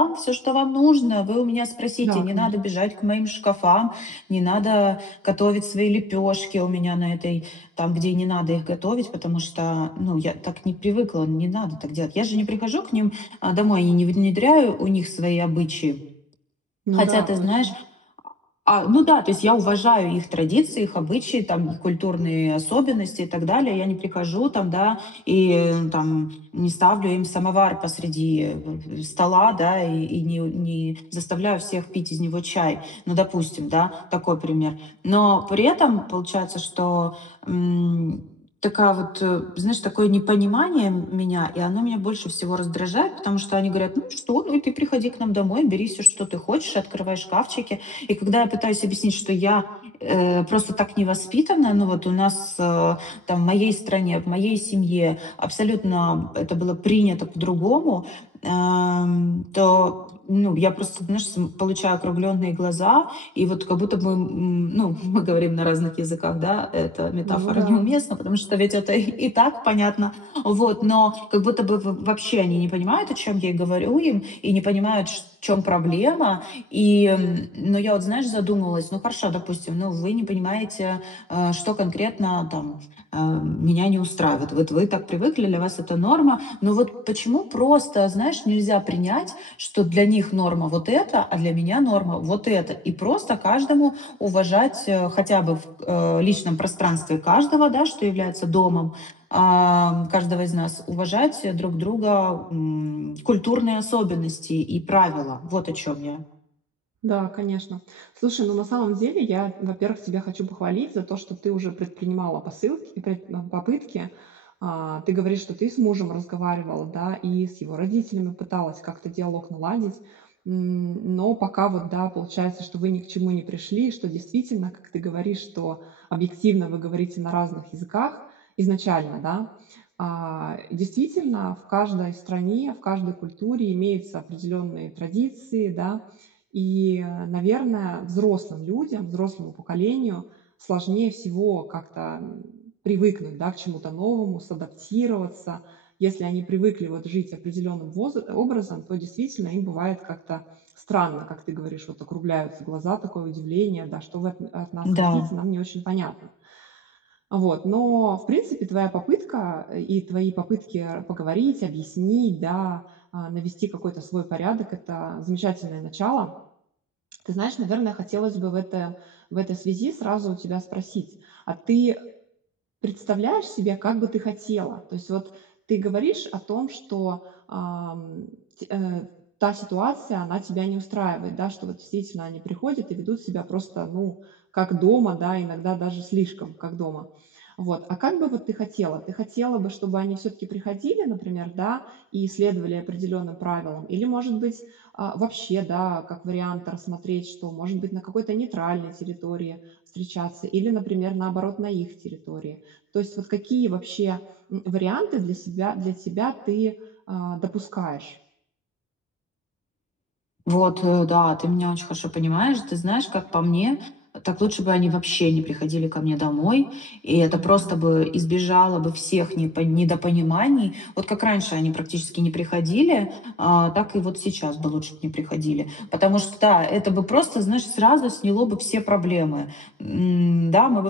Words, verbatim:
Все, что вам нужно, вы у меня спросите. Да, Не надо конечно. бежать к моим шкафам, не надо готовить свои лепешки у меня на этой, там, где не надо их готовить, потому что, ну, я так не привыкла, не надо так делать. Я же не прихожу к ним а, домой и не внедряю у них свои обычаи. Ну Хотя, да, ты знаешь, точно. а, ну да, то есть я уважаю их традиции, их обычаи, там, их культурные особенности и так далее. Я не прихожу там, да, и э, там не ставлю им самовар посреди э, стола, да, и, и не, не заставляю всех пить из него чай. Ну, допустим, да, такой пример. Но при этом получается, что м, такая вот, э, знаешь, такое непонимание меня, и оно меня больше всего раздражает, потому что они говорят, ну что, ну и ты приходи к нам домой, бери все, что ты хочешь, открывай шкафчики. И когда я пытаюсь объяснить, что я э, просто так не воспитана, ну вот у нас э, там в моей стране, в моей семье абсолютно это было принято по-другому, эм, то ну, я просто, знаешь, см- получаю округленные глаза, и вот как будто бы, м, ну, мы говорим на разных языках, да, эта Ну метафора да. неуместна, потому что ведь это и и так понятно, вот, но как будто бы в- вообще они не понимают, о чем я и говорю им, и не понимают, в чем проблема, и, м, ну, я вот, знаешь, задумалась, ну, хорошо, допустим, ну, вы не понимаете, э, что конкретно там э, меня не устраивает, вот вы так привыкли, для вас это норма, но вот почему просто, знаешь, нельзя принять, что для них норма вот это, а для меня норма вот это. И просто каждому уважать э, хотя бы в э, личном пространстве каждого, да, что является домом, а, каждого из нас, уважать друг друга, м, культурные особенности и правила. Вот о чем я. Да, конечно. Слушай, ну на самом деле я, во-первых, тебя хочу похвалить за то, что ты уже предпринимала посылки, пред- а, попытки. А, Ты говоришь, что ты с мужем разговаривала, да, и с его родителями пыталась как-то диалог наладить. М, Но пока вот, да, получается, что вы ни к чему не пришли, что действительно, как ты говоришь, что объективно вы говорите на разных языках изначально, да. А, Действительно, в каждой стране, в каждой культуре имеются определенные традиции, да, и, э, наверное, взрослым людям, взрослому поколению сложнее всего как-то м, привыкнуть, да, к чему-то новому, садаптироваться. Если они привыкли вот жить определенным воза- образом, то действительно им бывает как-то странно, как ты говоришь, вот округляются глаза, такое удивление, да, что вы от, от нас Да. хотите, нам не очень понятно. Вот, но, в принципе, твоя попытка, э, и твои попытки р поговорить, объяснить, да, а, навести какой-то свой порядок — это замечательное начало. Ты знаешь, наверное, хотелось бы в это в этой связи сразу у тебя спросить: а ты представляешь себе, как бы ты хотела? То есть вот ты говоришь о том, что, ам, т э, та ситуация, она тебя не устраивает, да, что вот действительно они приходят и ведут себя просто, ну, как дома, да, иногда даже слишком как дома. Вот, а как бы вот ты хотела? Ты хотела бы, чтобы они все таки приходили, например, да, и следовали определенным правилам? Или, может быть, а, вообще, да, как вариант рассмотреть, что, может быть, на какой-то нейтральной территории встречаться или, например, наоборот, на их территории? То есть вот какие вообще, м, варианты для себя для тебя ты, а, допускаешь? Вот, э, да, ты меня очень хорошо понимаешь. Ты знаешь, как по мне, так лучше бы они вообще не приходили ко мне домой, и это просто бы избежало бы всех непо- недопониманий. Вот как раньше они практически не приходили, а, так и вот сейчас бы лучше бы не приходили. Потому что, да, это бы просто, знаешь, сразу сняло бы все проблемы. М, Да, мы бы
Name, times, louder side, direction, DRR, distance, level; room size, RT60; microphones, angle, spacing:
voice 1, 0.0-16.0 16.9-17.8 18.7-38.2 38.6-59.9 60.2-82.8 83.1-106.2 154.8-155.3 210.5-213.9 214.2-230.8, left 2 dB, 25° left, 6 dB, 3.0 m, -22 dB
voice 2, 2.0-2.5 16.9-17.7 67.2-67.9 107.0-140.2 140.6-142.5 142.8-150.4 150.9-154.9 155.1-156.1 156.4-156.9 157.3-166.3 167.2-172.0 172.8-178.3 178.6-179.1 179.4-199.6 199.9-204.2 204.5-206.8 207.1-208.1 217.3-217.8, right 8 dB, 70° right, 5 dB, 1.5 m, -26 dB
28.5 x 17.5 x 9.5 m, 0.71 s
supercardioid pair, 45°, 30 cm